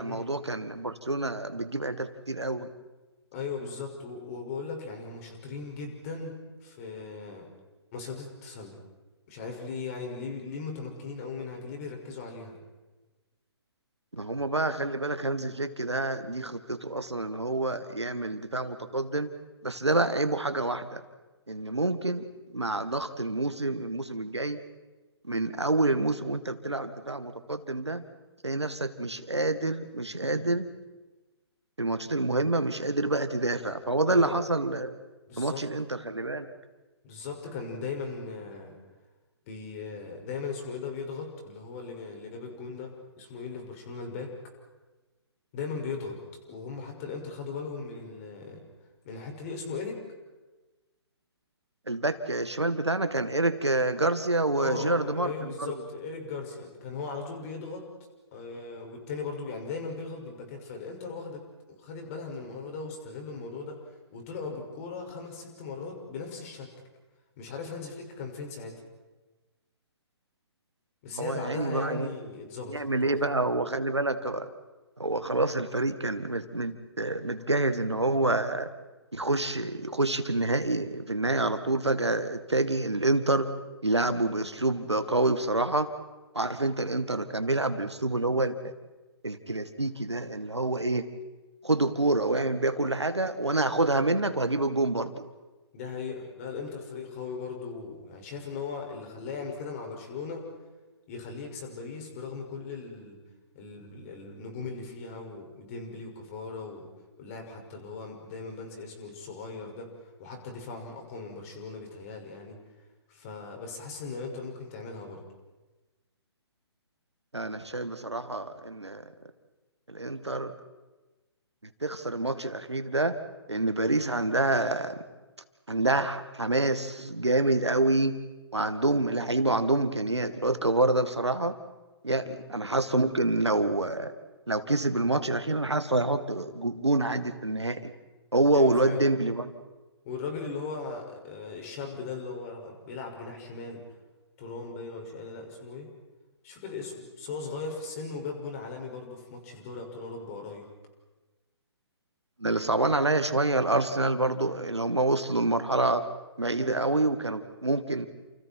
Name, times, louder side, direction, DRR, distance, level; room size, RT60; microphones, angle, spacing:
voice 1, 0.0-2.7 14.2-19.3 19.6-21.0 21.5-22.2 22.5-24.6 25.2-28.0 28.4-30.7 31.8-35.0 35.4-36.5 51.9-55.7 71.1-72.1 72.7-74.5 75.0-78.7 79.1-83.5 83.8-85.9 86.3-88.7 89.2-91.1 91.6-95.3 117.3-119.0 119.9-120.5 121.8-123.2 123.5-125.0 125.7-128.1 128.5-131.5 132.0-134.1 134.5-137.9 138.3-139.5 152.4-156.0 156.4-158.1, right 2 dB, 90° right, 10 dB, 2.0 m, -27 dB
voice 2, 3.3-7.5 7.9-8.8 9.3-12.6 34.0-34.4 35.3-35.6 37.0-38.8 39.5-44.3 45.5-46.2 46.5-48.7 49.0-50.0 54.5-57.8 58.3-61.4 61.7-63.8 64.1-66.7 67.4-68.8 71.0-73.3 95.7-100.5 101.1-103.2 103.5-106.9 107.2-109.9 110.2-112.6 113.1-115.2 132.2-132.3 138.5-139.1 140.0-143.8 144.4-145.9 146.4-150.7, left 4 dB, 35° left, 2 dB, 6.2 m, -38 dB
29.5 x 28.5 x 4.6 m, 1.2 s
figure-of-eight pair, 130°, 14 cm